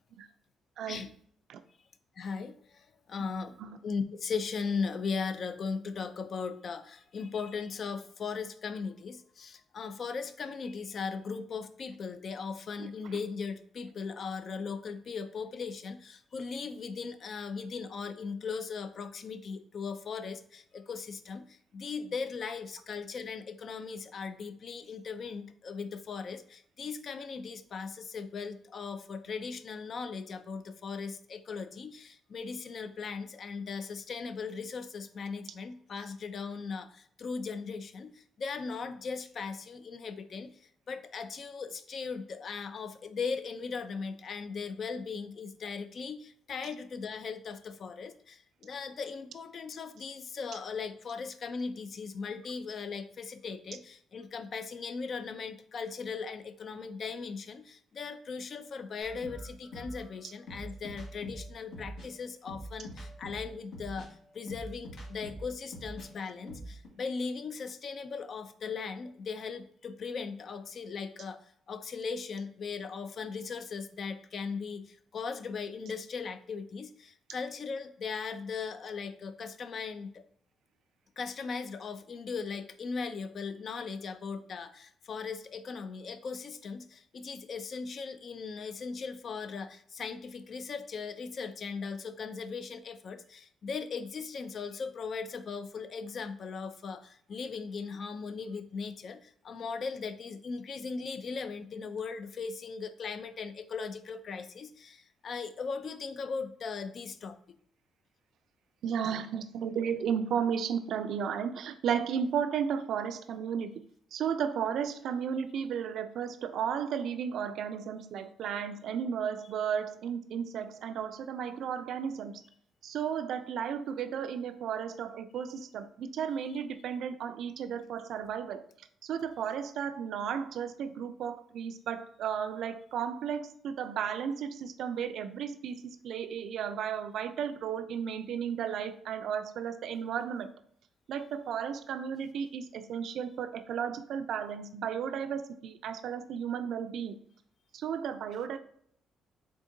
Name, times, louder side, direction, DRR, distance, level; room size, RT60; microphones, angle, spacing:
voice 1, 2.2-3.6 3.8-40.5 40.9-64.1 64.3-71.4 71.7-80.2 81.2-107.4 125.4-125.5, left 5 dB, 55° left, 11 dB, 0.3 m, -38 dB
sound 1, 59.0-66.1 66.4-66.9, equal, 75° left, 1.4 m, -44 dB
voice 2, 108.8-113.7 114.1-122.4 122.8-128.6 129.0-140.5 141.1-147.2 147.7-148.6, right 7 dB, 75° right, 10 dB, 0.3 m, -34 dB
3.7 x 3.5 x 2.5 m, 0.64 s
cardioid pair, 90°, 0 cm